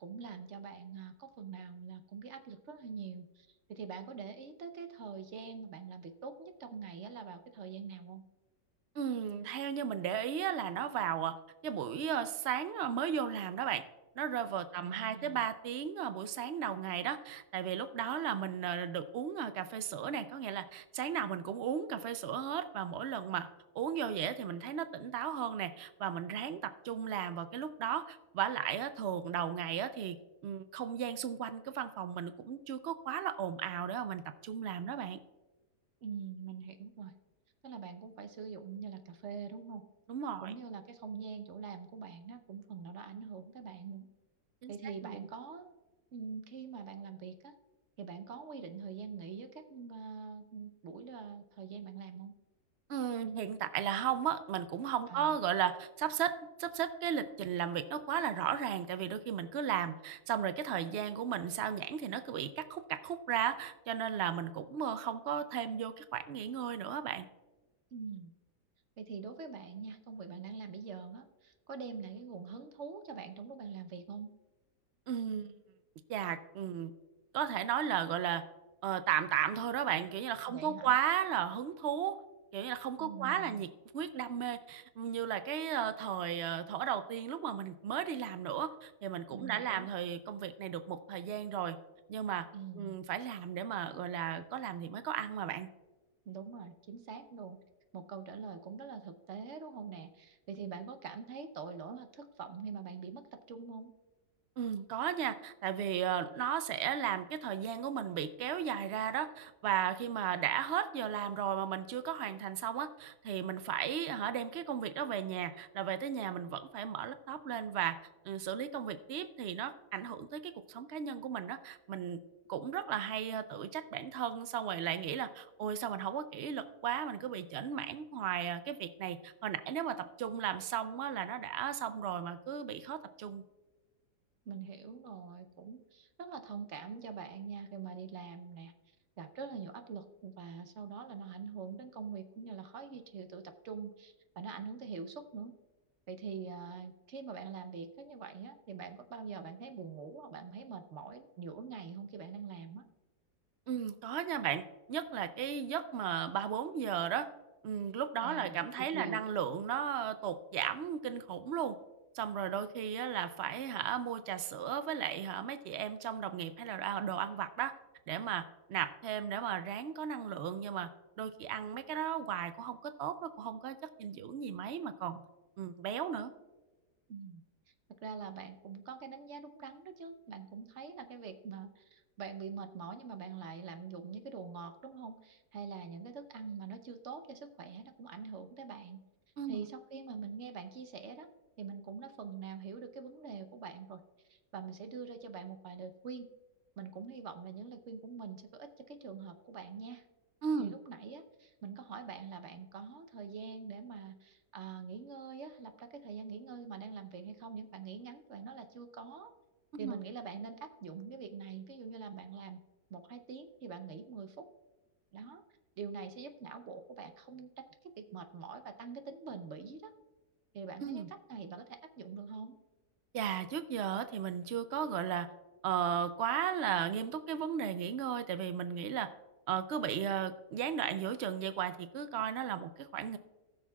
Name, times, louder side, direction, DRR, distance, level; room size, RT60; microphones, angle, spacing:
voice 1, 0.0-8.2 14.7-15.4 36.0-37.1 37.6-39.8 40.4-44.1 44.7-45.7 46.1-47.5 48.0-52.3 55.1-55.4 67.9-68.3 69.0-74.3 80.5-81.0 83.0-83.6 89.3-89.9 92.5-93.0 96.3-97.6 97.9-103.9 134.5-138.7 139.2-145.5 146.1-152.8 158.2-158.7 158.9-159.2 177.1-177.4 178.0-189.0 189.5-191.3 191.6-194.0 194.3-196.3 196.8-200.1 200.6-209.3 209.8-212.6 212.9-214.5 215.1-215.4 215.8-219.9 220.5-222.6, right 6 dB, 55° right, 8 dB, 0.9 m, -44 dB
voice 2, 9.0-11.4 11.6-13.8 14.2-23.5 23.7-30.2 30.4-35.2 40.1-40.5 44.6-44.7 45.0-45.3 52.9-67.3 75.1-75.5 76.1-76.9 77.3-78.4 78.8-82.2 82.5-83.7 83.9-91.8 92.1-92.5 92.8-95.7 100.6-100.7 104.6-118.0 118.2-122.2 122.5-133.4 153.7-154.6 154.9-157.3 157.6-161.8 162.1-167.7 168.1-170.9 171.2-175.2 175.6-176.3 189.4-189.7 200.4-200.7 209.8-210.0 220.8-221.1 223.1-225.3 225.6-229.1 229.5-233.2, right 9 dB, 85° right, 11 dB, 0.5 m, -35 dB
19.0 x 6.5 x 2.3 m, 1.2 s
omnidirectional pair, 1.8 m